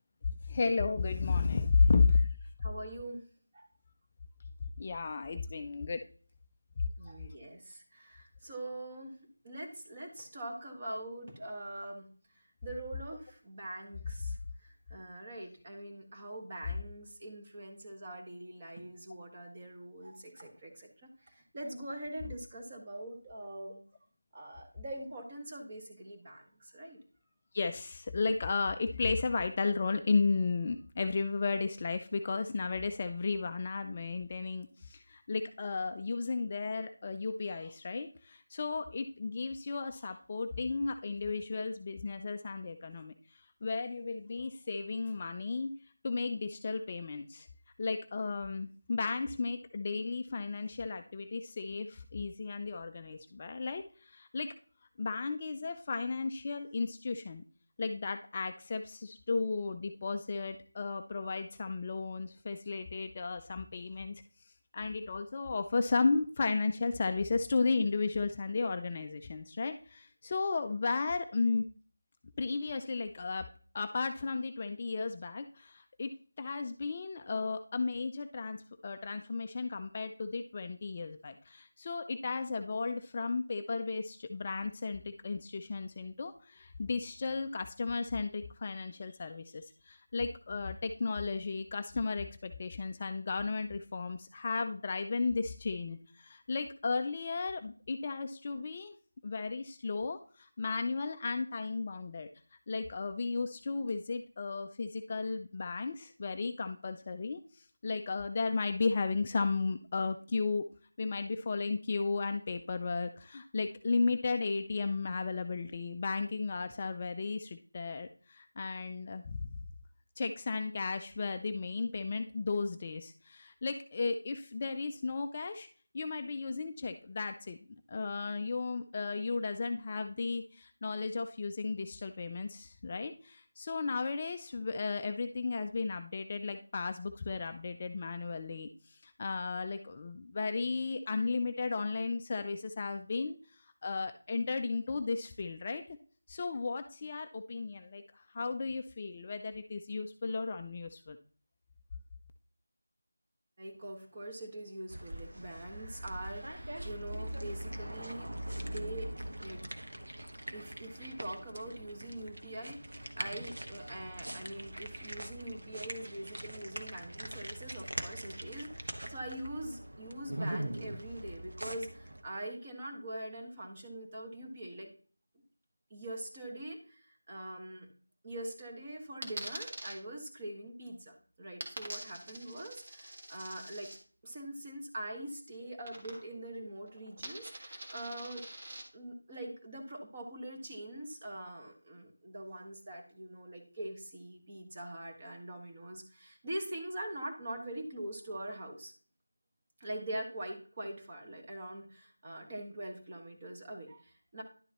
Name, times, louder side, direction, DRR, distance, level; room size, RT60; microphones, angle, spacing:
voice 1, 0.5-2.3 4.8-6.0 6.8-6.9 27.5-43.1 43.6-45.7 46.0-47.5 47.8-54.5 55.0-57.4 57.8-64.2 64.7-71.6 72.4-73.5 73.7-76.1 76.4-98.9 99.2-102.3 102.7-110.6 111.0-119.6 120.2-125.7 125.9-127.6 127.9-138.7 139.0-143.4 143.8-145.8 146.3-151.2, left 4 dB, 25° left, 7 dB, 0.4 m, -34 dB
voice 2, 2.6-3.2 3.5-3.7 7.0-9.2 9.4-12.1 12.3-20.9 21.2-23.8 24.3-27.0 153.6-158.3 158.6-159.6 160.5-174.9 175.9-177.9 178.2-183.9 184.2-188.4 188.9-198.9 199.8-204.4, right 1 dB, 25° right, 1 dB, 1.6 m, -43 dB
cats feeding, 154.9-172.2, right 1 dB, 80° right, 1.3 m, -42 dB
Coin (dropping), 179.2-179.9 181.6-184.0 185.8-186.5 186.8-188.8, right 1 dB, 45° right, 1.8 m, -45 dB
11.0 x 6.9 x 3.0 m, 0.42 s
figure-of-eight pair, 170°, 0 cm